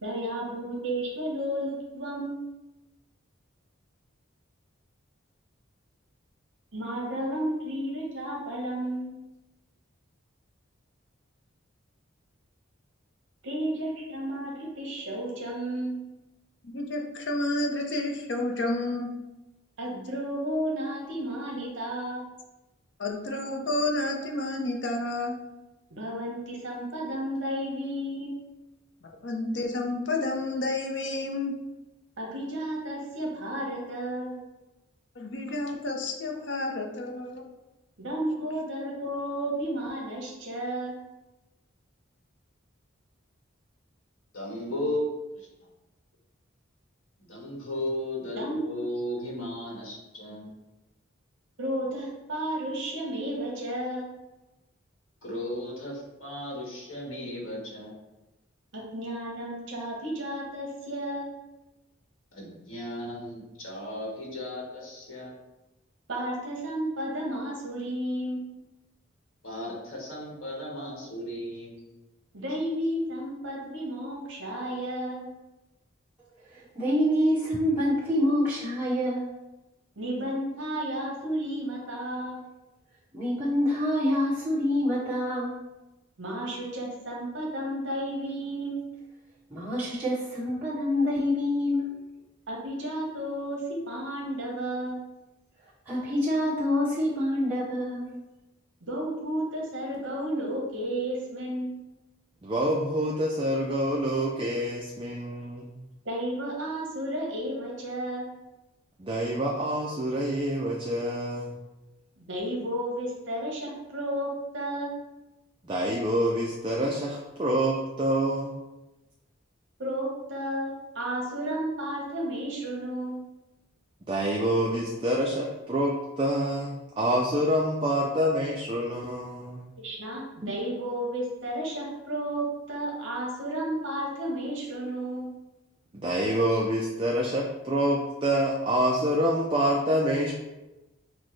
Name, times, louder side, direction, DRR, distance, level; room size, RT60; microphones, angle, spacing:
voice 1, 0.0-2.5 6.7-9.1 13.4-16.0 19.8-22.3 25.9-28.4 32.2-34.4 38.0-41.0 48.4-48.6 51.6-54.1 58.7-61.3 66.1-68.4 72.3-75.3 80.0-82.4 86.2-88.8 92.5-95.0 98.8-101.8 106.0-108.3 112.2-115.0 119.8-123.2 129.8-135.3, right 1 dB, 70° right, -2 dB, 0.8 m, -32 dB
voice 2, 16.6-19.1 23.0-25.4 29.2-31.6 35.2-37.4, left 2 dB, 60° left, 2 dB, 0.6 m, -30 dB
voice 3, 44.3-45.1 45.3-45.5 47.2-50.5 55.2-57.9 62.3-65.3 69.4-71.8, left 1 dB, 90° left, -3 dB, 1.3 m, -35 dB
voice 4, 76.4-79.4 83.1-85.6 89.5-92.0 95.8-98.2, left 1 dB, 10° right, -11 dB, 1.5 m, -26 dB
voice 5, 102.4-105.7 109.0-111.6 115.6-118.6 124.1-129.7 130.4-130.5 135.9-140.3, equal, 25° right, -2 dB, 0.4 m, -27 dB
6.1 x 2.2 x 3.1 m, 1.0 s
head